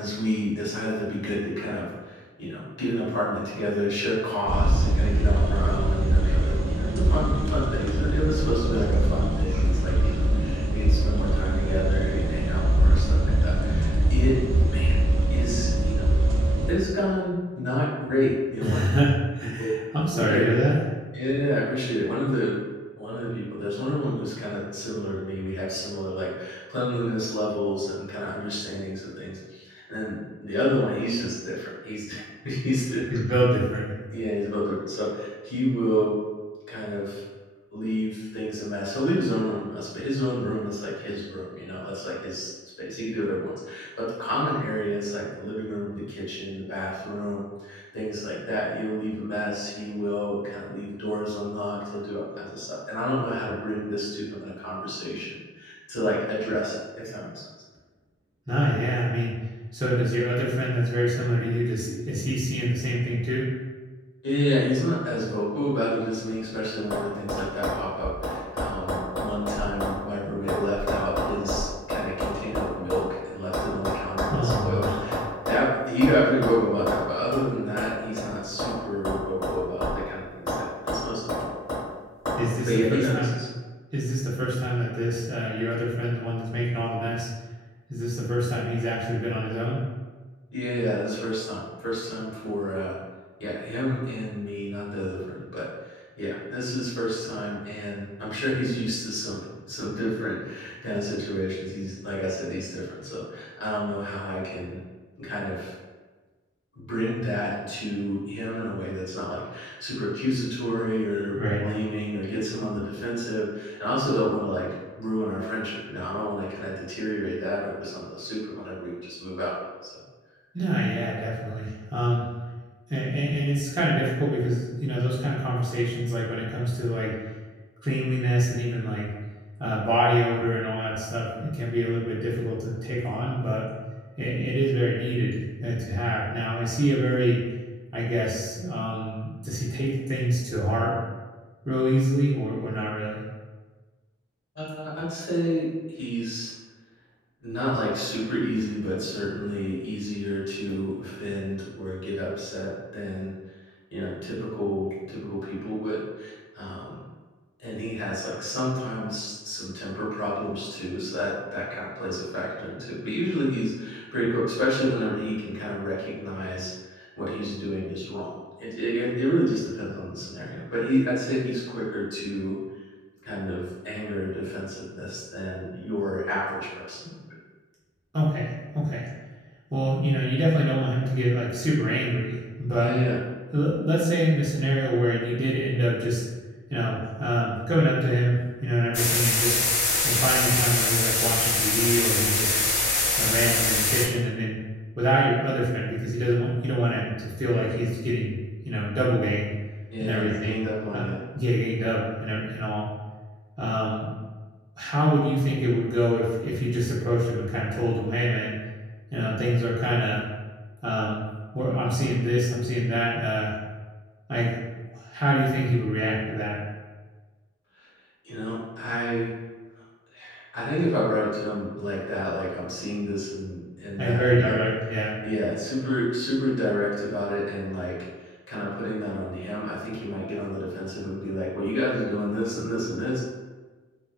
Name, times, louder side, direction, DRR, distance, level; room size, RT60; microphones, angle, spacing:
voice 1, 0.0-14.4 14.7-15.0 15.3-16.1 16.7-18.8 19.6-19.7 20.1-20.5 21.1-22.6 23.0-33.0 34.1-36.2 36.7-37.3 37.7-42.5 42.8-56.8 57.1-57.4 64.2-81.3 82.6-83.5 90.5-92.9 93.4-99.4 99.7-104.8 105.2-105.7 106.7-114.7 115.0-119.5 119.8-119.9 144.5-146.5 147.4-153.3 153.9-157.0 157.6-172.6 173.2-177.4 182.7-183.2 199.9-201.2 217.8-217.9 218.2-219.3 219.7-219.8 220.1-224.6 225.2-233.2, equal, 65° left, -8 dB, 1.1 m, -29 dB
sound 1, 4.5-16.7, right 1 dB, 80° right, 0.4 m, -22 dB
voice 2, 18.6-20.8 33.1-33.9 58.5-59.3 59.7-63.5 74.3-75.0 82.4-83.3 83.9-87.3 87.9-89.9 111.3-111.6 120.5-122.2 122.9-127.1 127.8-129.1 129.6-133.7 134.2-137.4 137.9-140.9 141.6-143.2 178.1-179.1 179.7-182.9 183.5-186.2 186.7-188.4 188.6-189.6 190.0-192.6 193.2-194.6 195.0-198.3 198.6-199.5 200.0-200.6 200.9-201.0 201.3-202.9 203.6-204.1 204.8-208.5 209.1-210.2 210.8-211.2 211.5-213.5 214.3-216.6 224.0-225.2, equal, 20° right, -8 dB, 0.6 m, -25 dB
sound 2, 66.1-66.5 66.9-67.0 67.3-70.0 70.2-73.0 73.5-75.7 76.0-76.2 76.4-76.6 76.9-77.0 77.3-77.4 77.8-78.8 79.0-80.1 80.5-80.6 80.9-81.8 82.2-82.4, equal, 20° left, 1.1 m, -29 dB
sound 3, 188.9-194.1, left 2 dB, 35° left, 0.4 m, -23 dB
2.4 x 2.1 x 2.3 m, 1.3 s
head